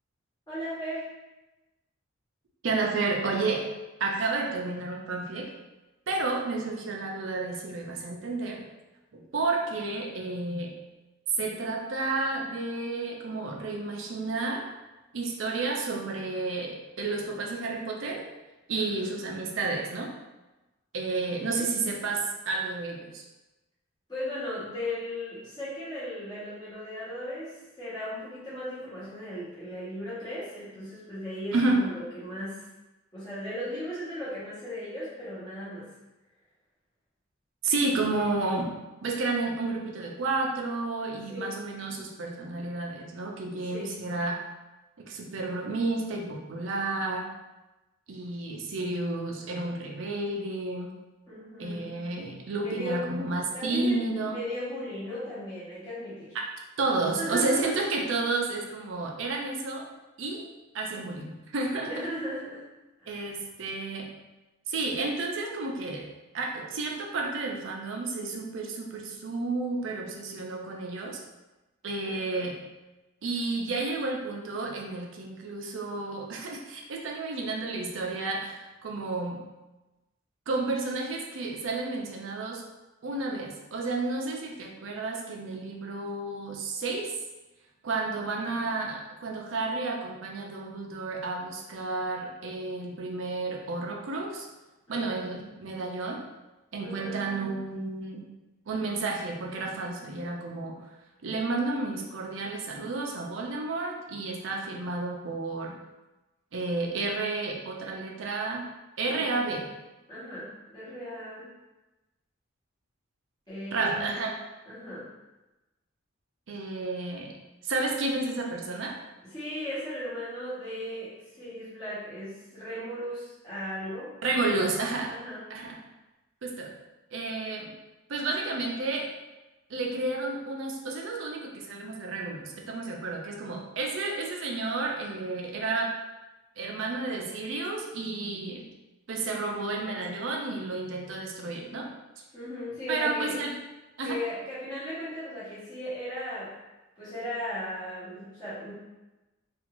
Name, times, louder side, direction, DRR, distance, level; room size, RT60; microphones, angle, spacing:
voice 1, 0.5-1.1 18.8-19.1 21.4-21.7 24.1-32.6 33.1-35.9 41.3-41.6 43.5-44.0 51.3-51.9 52.6-53.2 53.5-56.4 57.2-57.7 61.8-62.6 63.0-63.3 72.0-72.4 88.1-88.2 94.9-95.3 96.8-97.2 109.0-109.4 110.1-111.5 113.5-114.2 114.7-115.1 119.2-124.2 124.5-124.7 125.1-125.5 142.3-143.4 144.0-146.5 147.0-148.7, equal, 20° left, -12 dB, 0.9 m, -37 dB
voice 2, 2.6-3.7 4.0-5.5 6.1-8.7 9.1-10.7 11.4-14.6 15.1-18.3 18.7-20.1 20.9-23.2 31.5-31.9 37.6-38.7 39.0-44.5 45.0-47.3 48.1-50.9 51.6-54.4 56.3-56.5 56.8-59.8 60.2-60.5 60.7-61.9 63.1-64.1 64.7-66.1 66.3-71.2 71.8-72.6 73.2-79.4 80.5-82.6 83.0-87.1 87.8-94.5 94.9-96.2 96.7-98.2 98.7-100.9 101.2-105.8 106.5-108.7 109.0-109.7 113.7-114.4 116.5-117.3 117.6-119.0 124.2-125.1 125.5-125.8 126.4-126.8 127.1-127.7 128.1-129.1 129.7-136.0 136.6-138.6 139.1-141.9 142.9-143.5 144.0-144.2, right 3 dB, 70° right, 0 dB, 0.5 m, -31 dB
2.6 x 2.4 x 2.9 m, 1.1 s
head